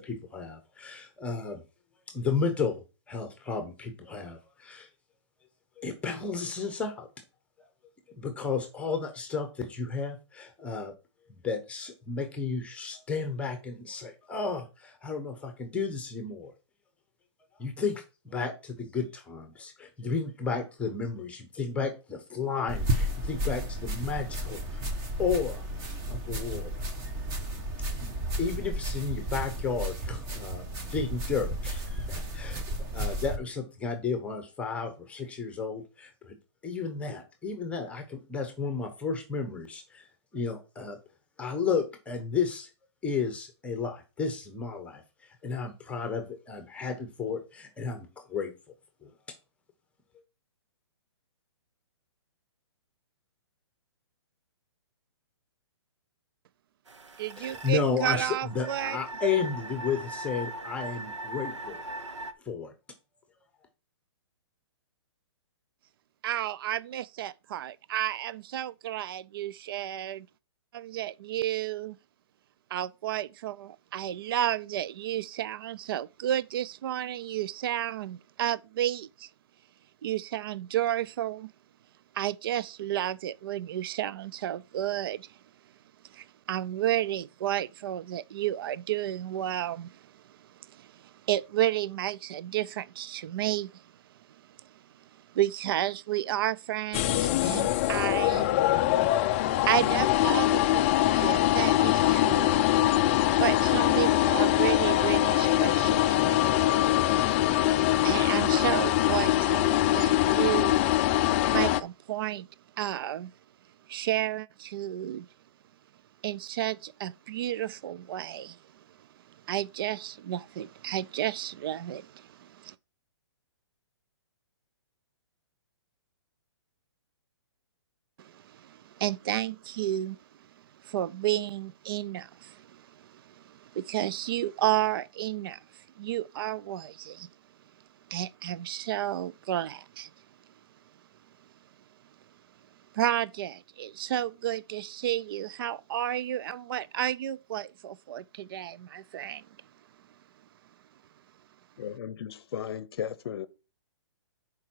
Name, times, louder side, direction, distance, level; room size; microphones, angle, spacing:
voice 1, 0.0-1.6 2.1-4.9 5.8-7.1 8.2-10.9 11.4-16.5 17.6-24.8 25.2-25.7 26.1-26.8 28.0-32.6 32.9-36.4 36.6-41.0 41.4-42.7 43.0-48.5 49.0-49.1 57.4-61.8 62.4-62.7, left 5 dB, 10° left, 1.0 m, -33 dB
sound 1, 22.7-33.4, right 1 dB, 20° right, 1.3 m, -33 dB
sound 2, 56.9-62.3, right 1 dB, 85° right, 1.2 m, -40 dB
voice 2, 57.2-59.0 66.2-70.3 70.7-72.0 72.7-79.3 80.0-81.5 82.1-85.4 86.0-93.9 94.5-98.5 99.6-102.6 103.1-110.8 111.5-112.5 112.8-113.3 113.9-115.3 116.2-118.8 119.3-122.7 128.2-130.5 130.8-137.3 138.1-140.1 142.9-149.5, right 12 dB, 50° right, 0.4 m, -32 dB
sound 3, 96.9-111.8, left 14 dB, 25° left, 0.4 m, -23 dB
voice 3, 151.8-153.5, left 9 dB, 60° left, 0.7 m, -35 dB
10.5 x 4.7 x 4.6 m
hypercardioid pair, 155°, 15 cm